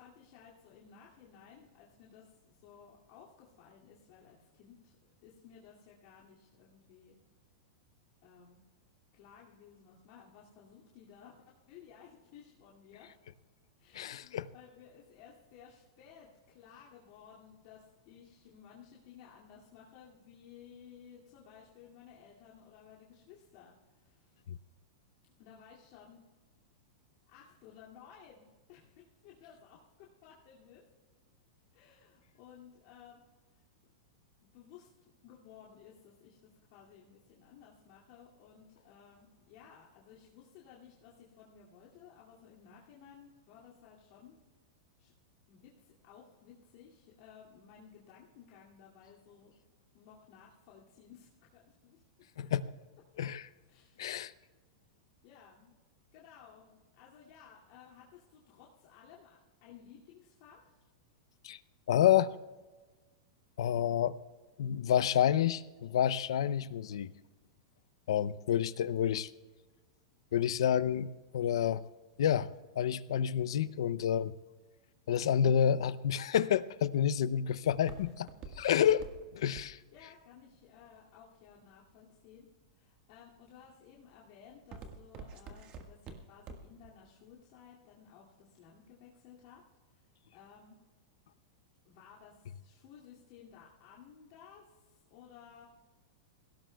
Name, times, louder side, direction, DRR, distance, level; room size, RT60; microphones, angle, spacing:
voice 1, 0.0-5.0 5.2-7.2 8.2-8.6 9.1-11.3 11.6-13.1 13.8-24.4 25.2-26.2 27.3-29.8 30.2-30.8 31.7-33.2 33.5-33.6 34.5-44.4 45.0-45.1 45.5-49.5 49.9-52.0 53.7-54.1 55.2-55.7 56.1-60.8 77.8-77.9 78.2-78.3 79.9-82.5 82.7-89.6 89.9-90.8 91.8-95.7, left 7 dB, 50° left, -5 dB, 2.4 m, -57 dB
voice 2, 13.9-14.5 24.5-24.6 52.4-52.6 53.2-53.5 54.0-54.3 61.4-61.6 61.9-62.4 63.6-64.1 64.6-67.1 68.1-69.3 70.3-71.9 72.2-72.5 72.8-74.3 75.1-78.3 78.6-79.1 79.3-79.8, left 9 dB, 80° left, 16 dB, 0.6 m, -29 dB
Walk footsteps, 76.6-81.7 82.3-82.8 83.3-83.7 84.0-86.9 87.2-87.3, right 4 dB, 35° right, 1.6 m, -48 dB
21.0 x 17.0 x 2.3 m, 1.3 s
supercardioid pair, 145°, 3 cm